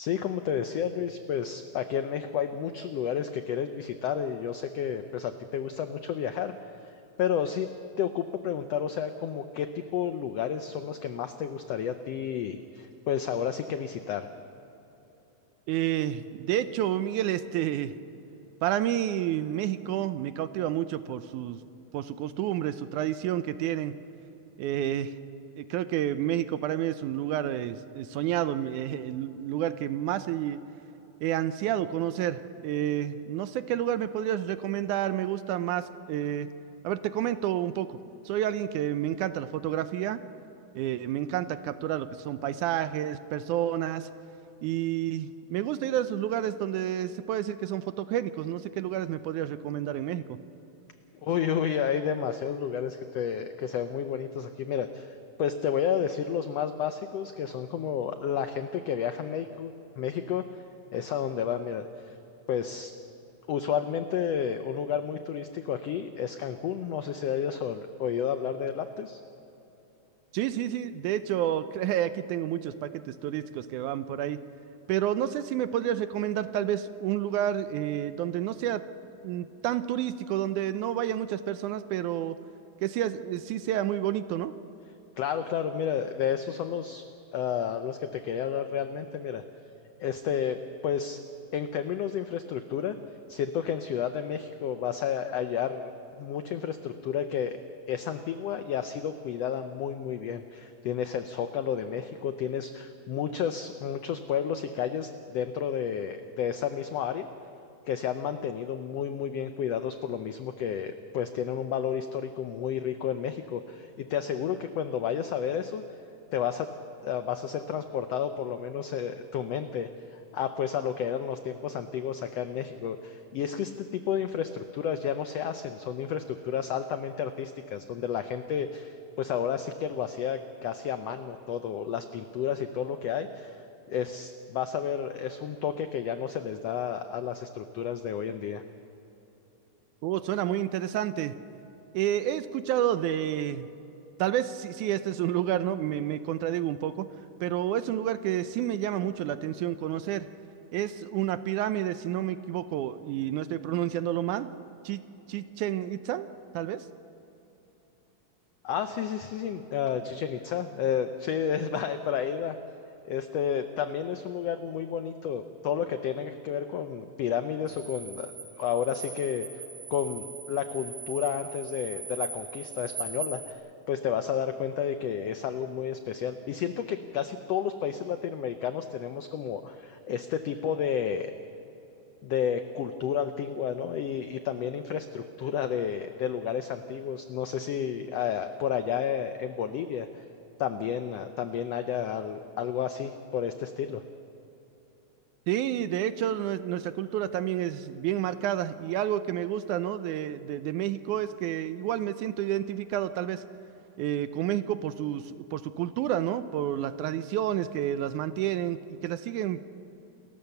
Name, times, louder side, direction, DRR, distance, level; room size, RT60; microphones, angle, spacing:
voice 1, 0.0-6.5 7.2-7.7 8.0-14.3 51.2-60.4 60.9-62.1 62.5-62.9 63.5-69.2 85.2-87.0 87.3-89.4 90.0-90.6 90.8-91.2 91.5-93.0 93.3-95.9 96.2-97.6 97.9-107.3 107.9-115.8 116.3-116.7 117.0-133.6 133.9-138.6 158.6-162.5 163.0-168.3 168.6-169.5 169.9-173.6 173.9-181.3 182.2-190.1 190.6-194.0, left 8 dB, 90° left, 9 dB, 1.4 m, -31 dB
voice 2, 15.7-17.9 18.6-21.6 21.9-23.9 24.6-25.1 25.6-30.6 31.2-36.5 36.8-38.0 38.3-40.2 40.8-44.1 44.6-50.4 70.3-74.4 74.9-78.8 79.2-82.4 82.8-84.5 140.0-141.3 141.9-143.7 144.2-147.1 147.4-150.3 150.7-154.5 154.9-156.3 156.5-156.9 195.5-203.4 204.0-209.6, right 12 dB, 80° right, 12 dB, 2.0 m, -30 dB
sound 1, 167.7-173.5, right 5 dB, 50° right, 2.9 m, -40 dB
28.5 x 14.0 x 6.7 m, 3.0 s
omnidirectional pair, 3.8 m